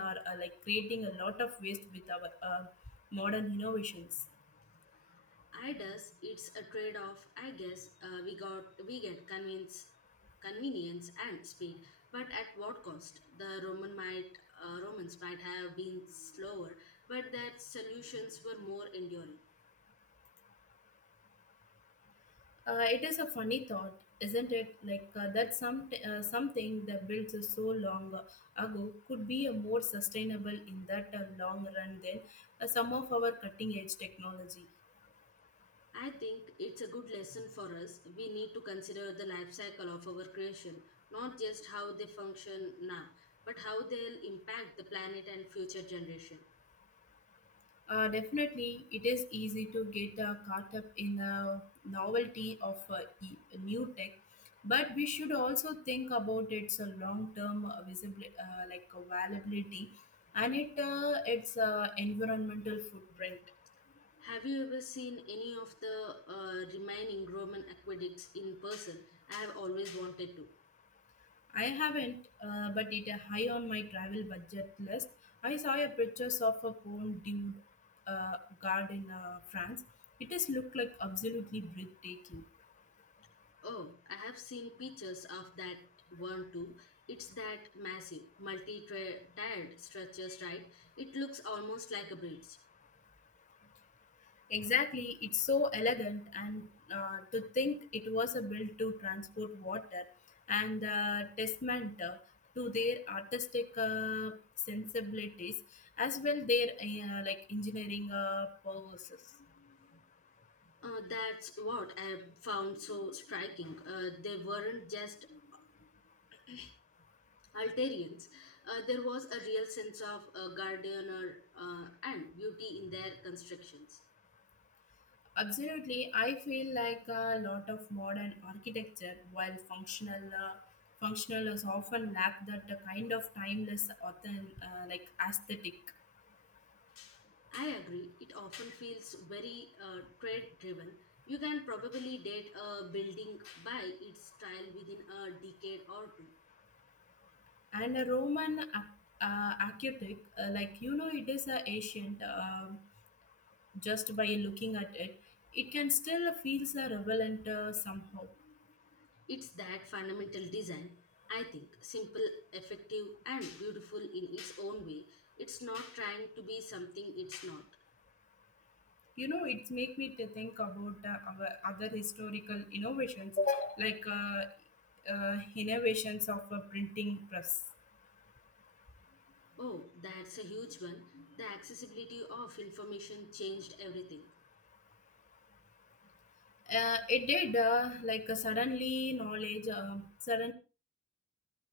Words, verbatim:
are uh, like creating a lot of waste with our uh, modern innovations. I does. It's a trade-off, I guess. Uh, we got we get convenience, convenience and speed, but at what cost? The Roman might uh, Romans might have been slower, but their solutions were more enduring. Uh, it is a funny thought, isn't it? Like uh, that some uh, something that built so long ago could be a more sustainable in that uh, long run than uh, some of our cutting edge technology. I think it's a good lesson for us. We need to consider the life cycle of our creation, not just how they function now, but how they'll impact the planet and future generation. Uh, definitely, it is easy to get uh, caught up in the novelty of uh, e- new tech, but we should also think about its uh, long-term uh, visibility, uh, like uh, valuability, and it uh, its uh, environmental footprint. Have you ever seen any of the uh, remaining Roman aqueducts in person? I have always wanted to. I haven't, uh, but it is high on my travel budget list. I saw a pictures of a Pont du uh, Gard in uh, France. It has looked like absolutely breathtaking. Oh, I have seen pictures of that one too. It's that massive, multi-tiered structures, right? It looks almost like a bridge. Exactly, it's so elegant, and uh, to think it was a built to transport water and uh, testament uh, to their artistic uh, sensibilities as well their uh, like engineering uh, purposes. Uh, that's what I found so striking. Uh, they weren't just Altarians. Uh, there was a real sense of uh, gardener uh, and beauty in their constructions. Absolutely, I feel like a lot of modern architecture, while functional, uh, functional is often lack that uh, kind of timeless, authentic, uh, like aesthetic. I agree. It often feels very uh, trade driven. You can probably date a building by its style within a decade or two. And a Roman ac- uh, aqueduct, uh, like you know, it is a ancient. um just by looking at it, it can still feels a relevant uh, somehow. It's that fundamental design, I think, simple, effective, and beautiful in its own way. It's not trying to be something it's not. You know, it's make me to think about uh, our other historical innovations, like uh, uh, innovations of a printing press. Oh, that's a huge one. The accessibility of information changed everything. Uh, it did uh, like uh, suddenly knowledge, uh, sudden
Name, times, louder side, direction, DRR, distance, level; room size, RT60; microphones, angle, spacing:
voice 1, 0.0-2.7 3.1-4.1 22.7-23.9 24.2-28.2 28.6-32.2 32.6-34.6 47.9-54.1 54.6-59.9 60.3-63.4 71.5-75.0 75.4-77.5 78.1-79.8 80.2-82.4 94.5-100.0 100.5-102.2 102.6-104.4 104.7-105.5 106.0-109.0 125.4-130.6 131.0-135.6 147.7-148.9 149.2-152.8 153.8-155.1 155.5-158.3 169.2-174.5 175.1-177.4 186.7-190.5, left 3 dB, 35° left, 8 dB, 1.0 m, -36 dB
voice 2, 5.5-9.8 10.4-19.4 35.9-46.4 63.1-63.3 64.2-70.5 83.6-92.6 109.6-110.0 110.8-115.9 116.3-116.7 117.5-124.0 136.9-137.2 137.5-141.0 141.3-146.3 158.4-158.6 159.0-161.0 161.3-167.7 179.5-184.3, left 3 dB, 75° left, 0 dB, 1.6 m, -42 dB
15.0 x 14.0 x 3.3 m, 0.32 s
head